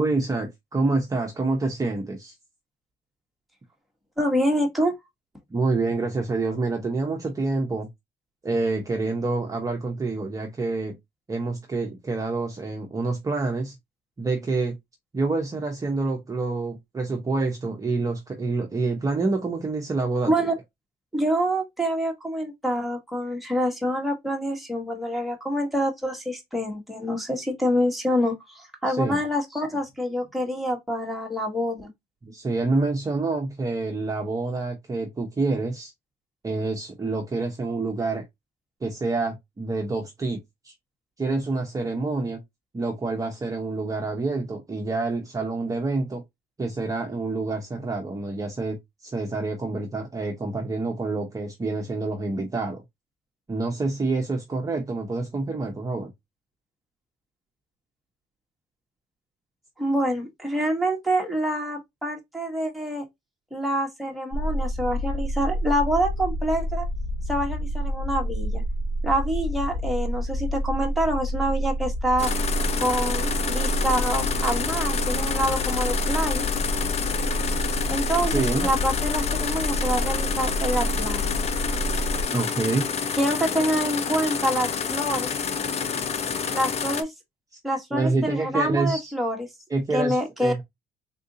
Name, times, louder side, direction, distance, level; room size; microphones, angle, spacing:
voice 1, 0.0-2.3 5.5-7.9 8.4-11.0 11.3-13.8 14.2-14.7 15.1-20.3 28.9-29.2 32.2-35.9 36.4-38.2 38.8-40.7 41.2-42.4 42.7-46.2 46.6-52.8 53.5-56.1 78.3-78.7 82.3-82.9 87.9-89.1 89.7-90.6, right 3 dB, 20° right, 0.7 m, -27 dB
voice 2, 4.2-4.9 20.3-20.5 21.1-31.9 59.8-63.1 63.5-66.9 67.3-68.6 69.0-72.3 72.8-76.5 77.9-81.4 83.2-85.3 86.5-87.1 87.6-89.5 89.9-90.5, equal, ahead, 1.2 m, -26 dB
sound 1, 64.3-82.3, equal, 80° left, 1.2 m, -28 dB
sound 2, 72.2-87.0, left 6 dB, 40° left, 0.6 m, -28 dB
3.7 x 2.6 x 2.6 m
cardioid pair, 110°, 17 cm